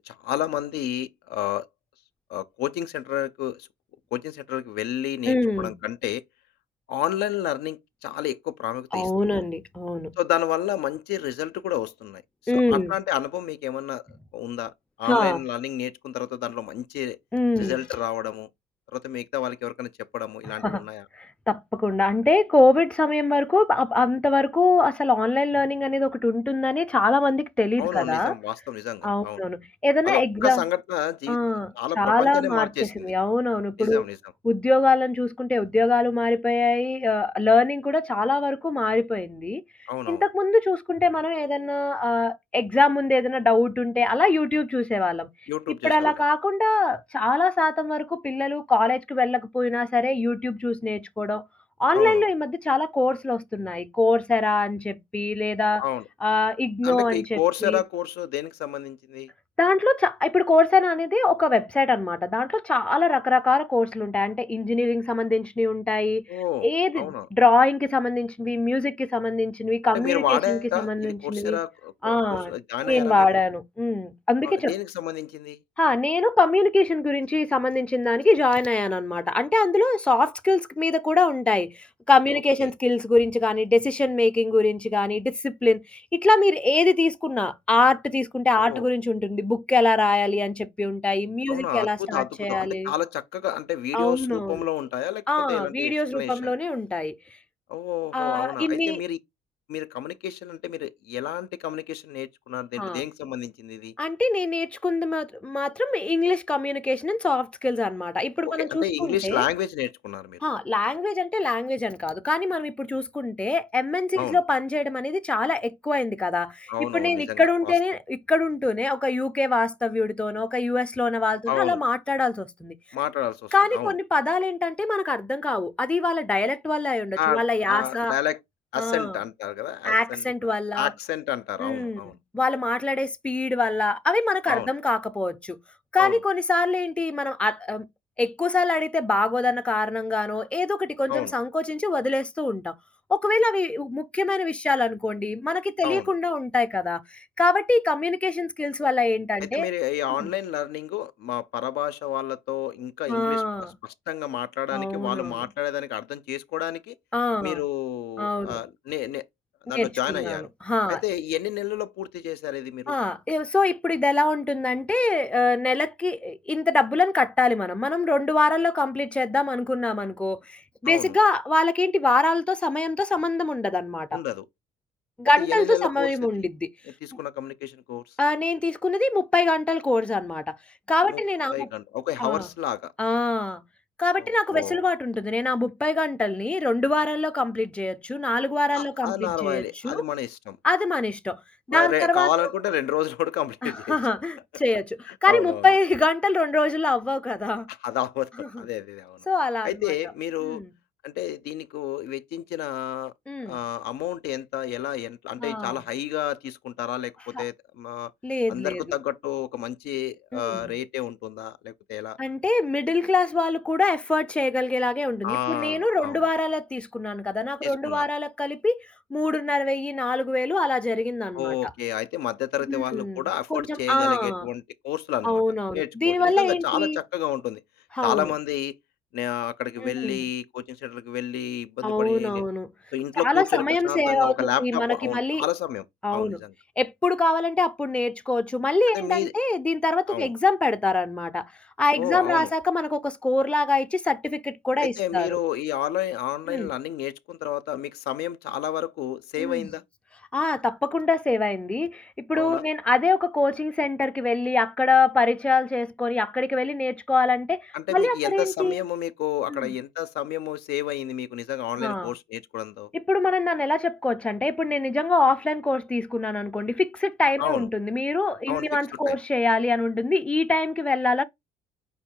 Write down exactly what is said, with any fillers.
చాలామంది ఆహ్, ఆహ్, కోచింగ్ సెంటర్‌కు కోచింగ్ సెంటర్‌కి వెళ్లి హ్మ్. నేర్చుకోవడం కంటే, ఆన్‌లైన్ లెర్నింగ్ చాలా ఎక్కువ ప్రాముఖ్యత ఇస్తున్నారు. అవునండి. అవును. సో, దానివల్ల మంచి రిజల్ట్ కూడా వస్తున్నాయి. సో, హ్మ్. అట్లాంటి అనుభవం మీకేమన్నా ఉందా? ఆ! ఆన్‌లైన్ లెర్నింగ్ నేర్చుకున్న తర్వాత దాంట్లో మంచి హ్మ్. రిజల్ట్ రావడము, తర్వాత మిగతా వాళ్ళకి ఎవరికైనా చెప్పడము ఇలాంటివున్నాయా? తప్పకుండా. అంటే కోవిడ్ సమయం వరకు అప్ అంతవరకు అసలు ఆన్‌లైన్ లెర్నింగ్ అనేది ఒకటుంటుందని చాలా మందికి తెలీదు అవును. కదా! నిజం. వాస్తవం నిజంగా. అవును. అవునవును. ఏదైనా అదొక్క ఎగ్జామ్ సంఘటన ఆ! జీవితం చాలా చాలా ప్రపంచాన్నే మార్చేసింది. మార్చేసింది. అవునవును. ఇప్పుడు నిజం. నిజం. ఉద్యోగాలను చూసుకుంటే ఉద్యోగాలు మారిపోయాయి. ఆహ్, లెర్నింగ్ కూడా చాలా వరకు మారిపోయింది. అవునవును. ఇంతకుముందు చూసుకుంటే మనం ఏదన్నా ఆహ్, ఎగ్జామ్ ముందు ఏదైనా డౌట్ ఉంటే అలా యూట్యూబ్ చూసేవాళ్ళం. యూట్యూబ్ ఇప్పుడలా చూసేవాళ్ళం. కాకుండా చాలా శాతం వరకు పిల్లలు కాలేజ్‌కి వెళ్ళకపోయినా సరే యూట్యూబ్ చూసి నేర్చుకోవడం. అవును. ఆన్‌లైన్‌లో ఈ మధ్య చాలా కోర్సులొస్తున్నాయి. కోర్సెరా అని చెప్పి లేదా అవును. ఆహ్, ఇగ్నో అంటే ఈ అని చెప్పి. కోర్సెరా కోర్సు దేనికి సంబంధించింది? దాంట్లో చ ఇప్పుడు కోర్సెరా అనేది ఒక వెబ్‌సైట్ అన్నమాట. దాంట్లో చాలా రకరకాల కోర్సులుంటాయి. అంటే ఇంజినీరింగ్ సంబంధించినవి ఉంటాయి. ఓహ్! ఏది అవునా? డ్రాయింగ్‌కి సంబంధించినవి, మ్యూజిక్‌కి సంబంధించినవి, అంటే మీరు కమ్యూనికేషన్‌కి వాడారా? ఇది సంబంధించినవి. కోర్సెరా కో ఆ! కోర్స్ జాయిన్ నేను అయ్యారా మీరు? వాడాను. హ్మ్. అందుకే అవును. చెప్ దేనికి సంబంధించింది? ఆ! నేను కమ్యూనికేషన్ గురించి సంబంధించిన దానికి జాయిన్ అయ్యానన్నమాట. అంటే అందులో సాఫ్ట్ స్కిల్స్ మీద కూడా ఉంటాయి. ఓకే. కమ్యూనికేషన్ స్కిల్స్ గురించి గాని, డెసిషన్ మేకింగ్ గురించి గాని, డిసిప్లిన్ ఇట్లా మీరు ఏది తీసుకున్నా ఆర్ట్ తీసుకుంటే ఆర్ట్ ఓహ్! గురించి ఉంటుంది. బుక్ ఎలా రాయాలి అని చెప్పి ఉంటాయి. అవునా? మ్యూజిక్ ఎలా అద్భుతం. స్టార్ట్ అద్భుతం. అంటే చేయాలి. చాలా చక్కగా అంటే వీడియోస్ అవునవును. రూపంలో ఉంటాయా? ఆ! లేకపోతే ఎలాంటి వీడియోస్ ఎక్స్‌ప్లనేషన్? రూపంలోనే ఉంటాయి. ఓహోహో! ఆహ్, అవునా? అయితే ఇన్ని మీరు మీరు కమ్యూనికేషన్ అంటే మీరు ఎలాంటి కమ్యూనికేషన్ నేర్చుకున్నారు? ఆ! దేంట్లో దేనికి సంబంధించింది ఇది? అంటే నేను నేర్చుకుంది మాత్ర మాత్రం English communication and soft skills అన్నమాట. ఇప్పుడు ఓకే. మనం అంటే ఇంగ్లీష్ చూసుకుంటే లాంగ్వేజ్ నేర్చుకున్నారు మీరు. ఆ! లాంగ్వేజ్ అంటే లాంగ్వేజ్ అని కాదు. కానీ మనం ఇప్పుడు చూసుకుంటే ఎంఎన్‌సీస్‌లో అవును. పనిచేయడం అనేది చాలా ఎక్కువైంది కదా! ఇప్పుడు అవునవును. నేను నిజంగా ఇక్కడుంటేనే వాస్తవం. ఇక్కడుంటూనే ఒక యూకే వాస్తవ్యుడితోనో, ఒక యూఎస్‌లో ఉన్న వాళ్ళతోనో అలా అవును. మాట్లాడాల్సొస్తుంది. మాట్లాడాల్సొస్తుంది. కానీ అవును. కొన్ని పదాలేంటంటే మనకర్థం కావు. అది వాళ్ళ డైలెక్ట్ వల్ల ఆ! అయ్యుండొచ్చు. వాళ్ళ యాస. ఆహ్, డైలెక్ట్ ఆ! అసెంట్ అంటారు గదా! అసెంట్ యాక్సెంట్ వల్ల. యాక్సెంట్ అంటారు. అవును. హ్మ్. అవును. వాళ్ళు మాట్లాడే స్పీడ్ వల్ల అవి అవును. మనకర్థం కాకపోవచ్చు. కానీ అవును. కొన్ని సార్లేంటి మనం అద్ ఆహ్, ఎక్కువ సార్లు అడిగితే బాగోదన్న కారణంగానో, ఏదో ఒకటి కొంచెం అవును. సంకోచించి వదిలేస్తూ ఉంటాం. ఒకవేళ అవి ముఖ్యమైన విషయాలనుకోండి, మనకి అవును. తెలియకుండా ఉంటాయి కదా! కాబట్టి ఈ కమ్యూనికేషన్ స్కిల్స్ వల్ల అయితే ఏంటంటే మీరు ఈ హ్మ్. ఆన్‌లైన్ లెర్నింగు మా పరభాష వాళ్ళతో ఇంకా ఇంగ్లీష్ ఆ! స్పష్టంగా మాట్లాడడానికి, వాళ్ళు అవునవును. మాట్లాడేదానికి అర్థం చేసుకోవడానికి ఆ! మీరు అవును. ఆహ్, నే నే దాంట్లో జాయిన్ నేర్చుకున్నాను. అయ్యారు. ఆ! అయితే ఎన్ని నెలల్లో పూర్తి చేశారు ఇది మీరు? ఆ! ఎవ్ సో, ఇప్పుడిదెలా ఉంటుందంటే ఆహ్, నెలకి ఇంత డబ్బులని కట్టాలి మనం. మనం రెండు వారాల్లో కంప్లీట్ చేద్దాం అనుకున్నామనుకో, అవును. బేసిక్‌గా వాళ్ళకేంటి వారాలతో, సమయంతో సంబంధం ఉండదనమాట. ఉండదు. అయితే ఎన్ని గంటలతో నెలల కోర్స్ సమయం ఇది? ఉండిద్ది. మీరు తీసుకున్న కమ్యూనికేషన్ కోర్స్? ఆహ్, నేను తీసుకున్నది ముప్పై గంటల కోర్సనమాట. కాబట్టి నేను ఆ ముప్పై ము గంట ఒక ఆ! హవర్స్ లాగా. ఆ! కాబట్టి నాకు ఓహో! వెసులుబాటుంటుంది. నేను ఆ ముప్పై గంటల్ని రెండు వారాల్లో కంప్లీట్ చేయొచ్చు. నాలుగు ఆ! వారాల్లో ఆ కంప్లీట్ నార్మలే. చేయొచ్చు. అది మన ఇష్టం. అది మనిష్టం. మ దాని రె తర్వాత కావాలనుకుంటే రెండు రోజులు కూడా కంప్లీట్ చేయొచ్చు. చేయొచ్చు. కానీ ముప్పై అవునవును. గంటలు రెండు రోజుల్లో అవ్వవు కదా! అదవ్వదు. అదే. అదే. అవును. సో, అలా అయితే అన్నమాట. మీరు హ్మ్. అంటే దీనికు వెచ్చించిన హ్మ్. ఆహ్, అమౌంట్ ఎంత? ఎలా? ఎంత? అంటే చాలా ఆ! హైగా తీసుకుంటారా? లేకపోతే హ మా లేదు. అందరికి లేదు. తగ్గట్టు ఒక మంచి ఆహ్, హ్మ్. రేటే ఉంటుందా? లేకపోతే ఎలా? అంటే మిడిల్ క్లాస్ వాళ్ళు కూడా ఎఫోర్డ్ చేయగలిగేలాగే ఉంటుంది. ఆ! ఇప్పుడు నేను రెండు అవును. వారాలది తీసుకున్నాను కదా! నాకు రెండు తీసుకున్నారు. వారాలకు కలిపి మూడున్నర వెయ్యి, నాలుగు వేలు అలా జరిగిందన్నమాట. ఓకే. అయితే మధ్య తరగతి వాళ్ళు హ్మ్. కూడా అఫోర్డ్ కొంచెం ఆ! చేయగలిగేటువంటి కోర్సులనమాట. అవునవును. నేర్చుకోవచ్చు. దీనివల్ల నిజంగా ఏంటి చాలా చక్కగా ఉంటుంది. అవును. చాలామంది నే అక్కడికి వెళ్లి హ్మ్. కోచింగ్ సెంటర్‌కి వెళ్లి ఇబ్బంది పడి నే అవునవును. సో, ఇంట్లో చాలా కూర్చొని సమయం సేవ్ ప్రశాంతంగా ఒక అవుతుంది. ల్యాప్‌టాప్ మనకి అవును. మళ్ళీ చాలా సమయం. అవును. అవును. నిజంగా. ఎప్పుడు కావాలంటే అప్పుడు నేర్చుకోవచ్చు. మళ్ళీ అదే మీది ఏంటంటే దీని తర్వాత ఒక అవును. ఎగ్జామ్ పెడతారనమాట. ఆ ఓహ్! ఎగ్జామ్ అవును. రాసాక మనకొక స్కోర్ లాగా ఇచ్చి సర్టిఫికేట్ కూడా అయితే మీరు ఇస్తారు. ఈ ఆన్‌లైన్ ఆన్‌లైన్ హ్మ్. లెర్నింగ్ నేర్చుకున్న తర్వాత మీకు సమయం చాలా వరకు సేవ్ హ్మ్. అయిందా? ఆ! తప్పకుండా సేవ్ అయింది. ఇప్పుడు అవునా? నేను అదే ఒక కోచింగ్ సెంటర్‌కి వెళ్లి, అక్కడ పరిచయాలు చేసుకొని, అక్కడికి వెళ్లి నేర్చుకోవాలంటే అంటే మళ్ళీ మీకు ఎంత అక్కడేంటి సమయము మీకు అక్కడ హ్మ్. ఎంత సమయము సేవ్ అయింది మీకు నిజంగా ఆ! Online course నేర్చుకోవడంతో? ఇప్పుడు మనం దాన్నెలా చెప్పుకోవచ్చంటే, ఇప్పుడు నేను నిజంగా ఆఫ్‌లైన్ కోర్స్ తీసుకున్నాననుకోండి, ఫిక్స్‌డ్ టైమే అవును. ఉంటుంది. మీరు అవును. ఇన్ని మంత్స్ ఫిక్స్డ్ టైమ్. కోర్స్ చేయాలి అని ఉంటుంది. ఈ టైంకి వెళ్ళాలని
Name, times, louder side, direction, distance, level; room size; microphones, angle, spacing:
voice 1, 0.1-1.7 2.3-3.6 4.1-6.2 6.9-9.1 10.2-12.2 12.7-14.0 14.3-14.7 15.0-17.2 17.6-18.5 18.9-21.0 27.8-29.4 30.1-31.4 31.8-33.1 33.8-34.2 39.9-40.2 45.5-46.1 51.9-52.3 55.8-56.0 56.8-59.3 66.3-66.7 66.9-67.3 69.9-73.3 74.4-75.6 82.3-82.7 88.6-88.8 91.5-96.5 97.7-99.2 99.7-103.9 108.5-110.4 114.2-114.4 116.7-117.7 121.5-121.8 122.9-123.9 127.2-128.4 128.7-130.2 130.7-132.2 134.5-134.7 136.0-136.2 141.1-141.3 145.8-146.1 149.4-153.4 153.8-156.9 157.4-159.2 159.7-160.5 160.9-163.0 170.8-171.2 174.1-174.4 175.4-176.1 177.0-178.0 181.1-181.2 181.5-182.9 184.2-184.8 188.7-190.6 191.7-194.0 195.3-195.7 197.7-198.3 198.6-199.3 199.6-200.6 201.0-203.1 203.5-208.1 208.5-212.2 215.2-216.2 217.6-218.0 221.3-225.4 225.7-227.6 228.0-228.8 229.1-232.4 232.9-236.5 238.9-239.3 240.1-240.3 242.0-242.5 244.8-249.8 252.3-252.6 257.7-262.9 267.4-267.7 268.5-268.7 269.1-269.2, left 13 dB, 70° left, 0.4 m, -29 dB
voice 2, 5.3-5.7 8.9-10.1 12.5-12.9 15.0-15.4 17.3-17.8 20.6-20.8 21.1-28.3 29.0-30.6 31.3-34.0 34.4-39.6 40.1-45.3 45.8-51.4 51.8-55.8 56.2-57.8 59.6-71.6 72.0-72.5 72.8-74.7 75.8-92.9 93.9-94.6 95.3-97.1 98.1-99.0 102.8-103.0 104.0-109.4 110.4-122.7 123.5-128.1 128.8-129.2 129.8-130.9 131.6-135.6 135.9-137.9 138.2-142.7 143.1-149.7 150.2-150.3 153.1-153.7 154.7-155.5 157.1-157.6 158.2-158.6 159.7-161.0 162.9-174.2 175.2-176.7 178.2-180.6 180.9-181.7 182.2-182.5 183.0-183.6 184.0-190.0 190.6-191.4 191.7-192.5 193.6-197.7 198.4-198.6 199.3-199.9 200.4-200.7 203.3-203.6 205.4-205.8 207.3-207.4 208.2-208.8 210.3-210.7 212.2-218.8 219.1-221.6 222.7-224.5 225.2-227.0 228.0-228.3 229.8-230.3 231.8-232.7 233.2-235.4 236.0-236.4 236.8-241.4 241.8-245.4 246.5-246.7 249.4-249.7 250.3-258.7 259.5-259.7 261.8-262.1 262.9-271.2, left 3 dB, 5° left, 0.4 m, -24 dB
5.2 x 2.2 x 4.3 m
cardioid pair, 110°, 17 cm